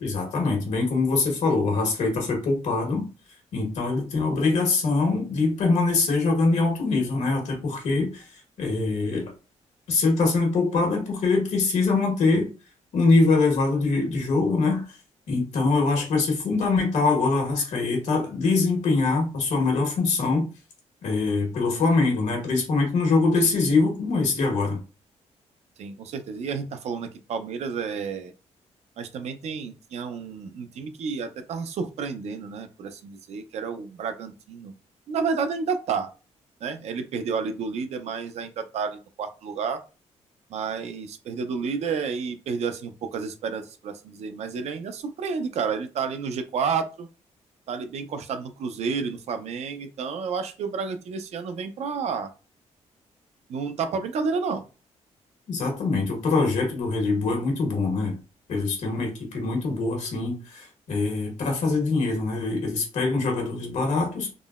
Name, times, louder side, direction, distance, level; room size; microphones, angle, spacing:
voice 1, 0.0-3.0 3.5-9.3 9.9-12.5 12.9-15.0 15.3-20.4 21.0-24.8 55.5-58.2 58.5-64.3, left 3 dB, 85° left, 1.2 m, -23 dB
voice 2, 25.8-28.3 29.0-34.7 35.1-36.1 36.6-39.8 40.5-47.1 47.7-52.3 53.5-54.6, right 5 dB, 65° right, 0.5 m, -30 dB
3.6 x 2.0 x 2.4 m
cardioid pair, 145°, 12 cm